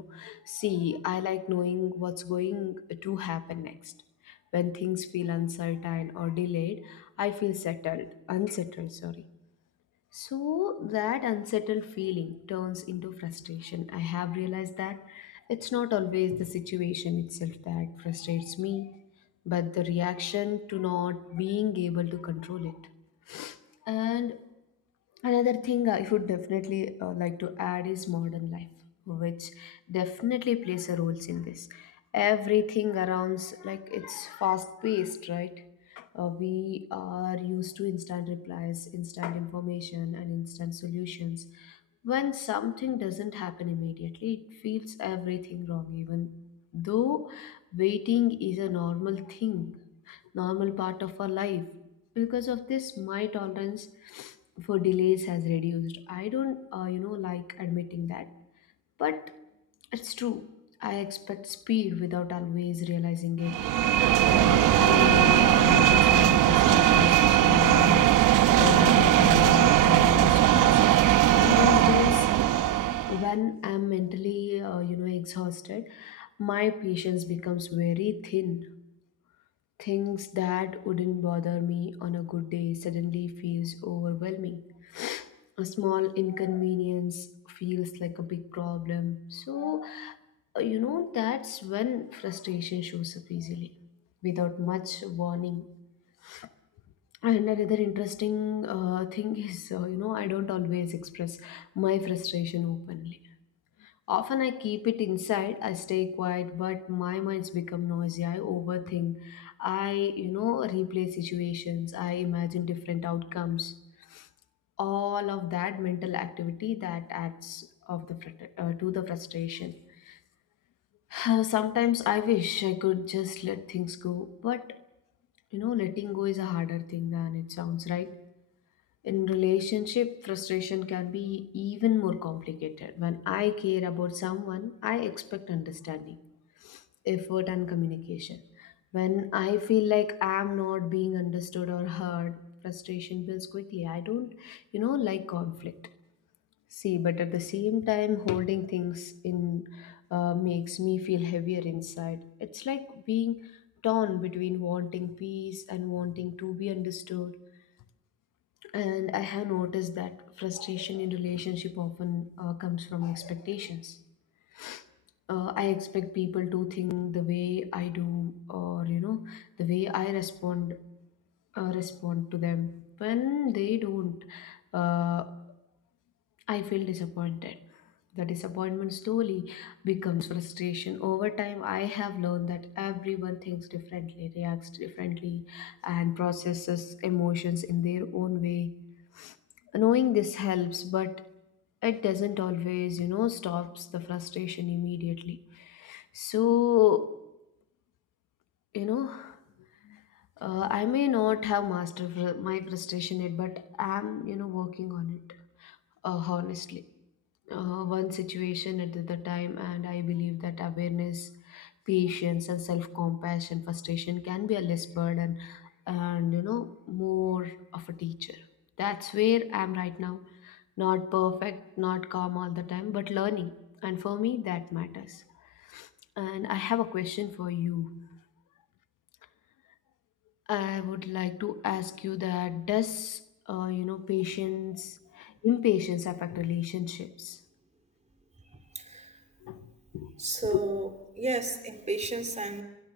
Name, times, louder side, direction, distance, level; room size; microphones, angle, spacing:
voice 1, 0.0-3.9 4.2-9.2 10.1-19.0 19.5-22.8 23.3-23.6 23.9-24.4 25.2-28.7 29.1-35.5 35.9-41.8 42.0-46.4 46.7-49.8 50.1-51.7 52.2-58.3 59.0-59.3 59.9-60.5 60.8-63.7 64.0-72.3 73.1-78.7 79.8-85.3 85.6-90.2 90.5-93.7 94.2-95.7 96.2-96.5 97.2-103.2 103.8-113.8 114.1-114.3 114.8-120.2 121.1-124.8 125.5-128.2 129.0-136.2 136.6-145.7 146.7-153.5 153.8-157.3 158.6-164.0 164.5-164.8 165.3-170.8 171.5-175.3 176.5-177.6 178.1-188.7 189.1-189.3 189.7-191.2 191.8-197.2 198.7-199.4 199.8-200.0 200.4-205.3 205.6-205.8 206.0-206.8 207.5-218.4 218.8-225.2 225.6-225.9 226.2-227.9 230.5-237.4 239.4-239.7 239.9-240.1 240.5-240.6, left 12 dB, 90° left, 1.1 m, -31 dB
sound 1, 63.5-73.3, right 13 dB, 85° right, 0.9 m, -20 dB
voice 2, 238.4-239.2 240.2-240.9 241.1-242.6, right 2 dB, 20° right, 3.2 m, -33 dB
23.5 x 22.5 x 6.5 m
cardioid pair, 85°, 31 cm